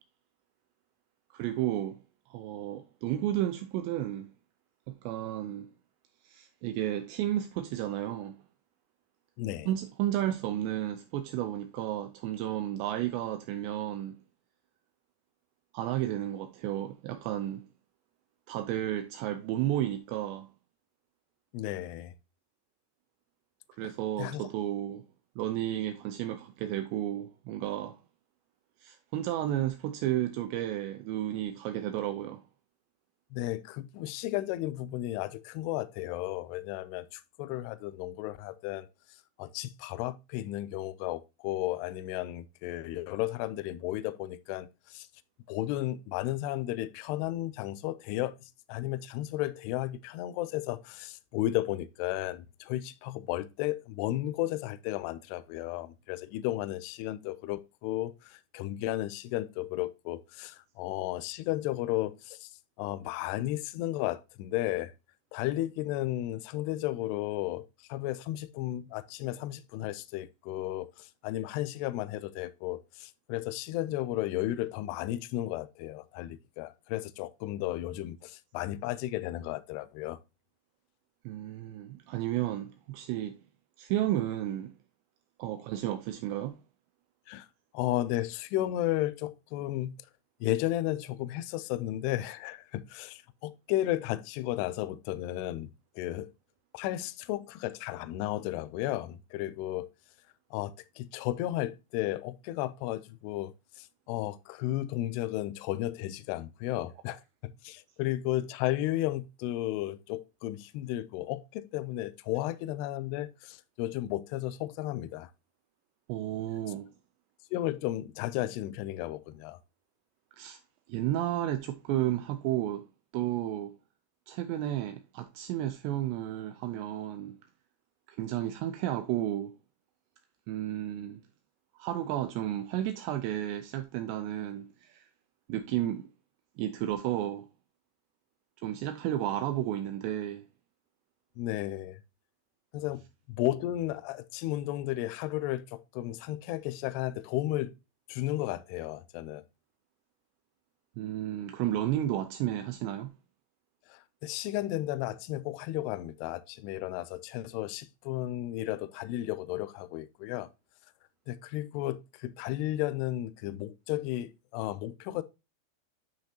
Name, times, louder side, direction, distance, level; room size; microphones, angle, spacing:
voice 1, 1.3-2.0 2.3-4.3 4.9-5.7 6.2-8.4 9.7-14.2 15.7-17.6 18.5-20.5 23.8-25.0 25.4-28.0 28.8-32.4 81.3-83.4 83.8-84.7 85.4-86.6 116.1-116.9 120.3-120.6 120.9-122.9 123.1-123.7 124.3-127.4 128.1-129.5 130.5-131.2 131.8-135.1 135.5-136.1 136.6-137.5 138.6-140.4 151.0-153.1, right 13 dB, 80° right, 2.6 m, -32 dB
voice 2, 9.4-9.7 21.5-22.1 23.8-23.9 24.2-24.5 33.3-38.9 39.4-45.1 45.5-62.5 62.8-64.9 65.3-80.2 87.3-87.5 87.7-90.0 90.4-95.7 96.0-96.3 96.7-99.9 100.5-115.3 117.5-119.6 141.4-142.0 142.7-143.0 143.3-147.7 148.1-149.4 153.9-160.5 161.3-165.2, left 15 dB, 90° left, 2.3 m, -34 dB
9.4 x 5.2 x 2.8 m
omnidirectional pair, 5.4 m